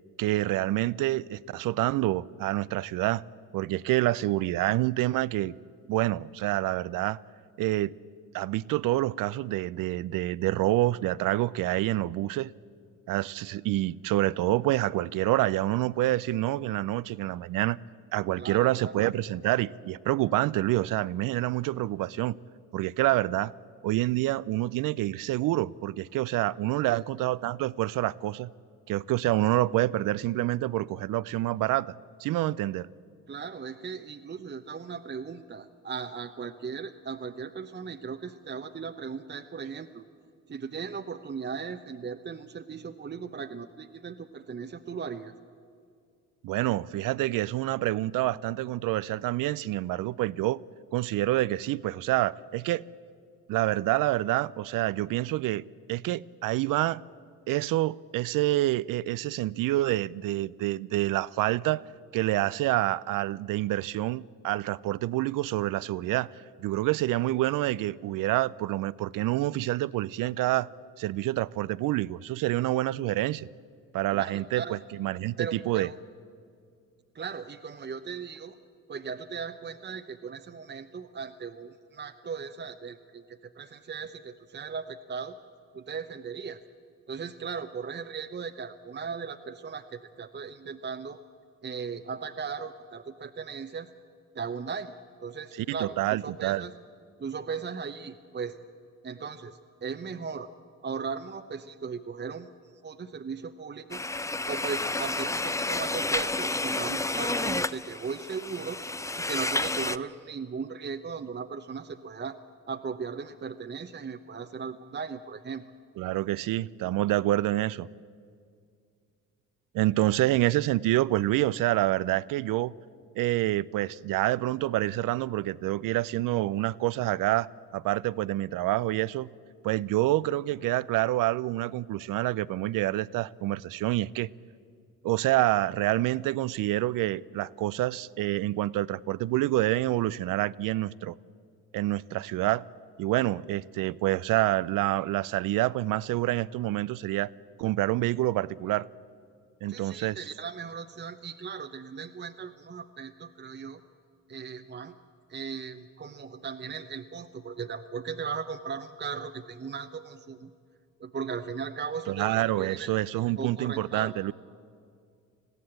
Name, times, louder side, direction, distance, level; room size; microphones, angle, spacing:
voice 1, 0.2-3.2 3.5-5.6 5.9-7.2 7.6-7.9 8.3-12.5 13.1-17.8 18.1-22.4 22.7-23.5 23.8-28.5 28.9-31.9 32.2-32.9 46.4-50.6 50.9-52.8 53.5-57.0 57.5-61.8 62.1-66.3 66.6-70.7 71.0-73.5 73.9-75.9 95.6-96.6 116.0-117.9 119.7-122.7 123.2-127.5 127.7-129.3 129.6-134.3 135.0-141.1 141.7-142.7 143.0-147.3 147.6-148.9 149.6-150.3 162.1-164.3, right 16 dB, 60° right, 0.6 m, -27 dB
voice 2, 18.4-18.9 26.8-27.0 33.3-40.0 40.5-45.3 74.1-74.8 75.4-75.9 77.1-78.5 78.9-85.4 85.7-86.6 87.1-91.2 91.6-93.9 94.3-94.9 95.2-96.7 97.2-98.5 99.0-100.5 100.8-102.5 102.8-104.0 104.5-108.8 109.2-112.4 112.7-115.6 149.7-153.8 154.3-154.9 155.3-160.5 161.0-162.9 163.4-164.1, right 6 dB, 30° right, 0.9 m, -37 dB
sound 1, 103.9-110.0, left 2 dB, 10° left, 0.6 m, -30 dB
21.5 x 15.5 x 8.7 m
hypercardioid pair, 50°, 38 cm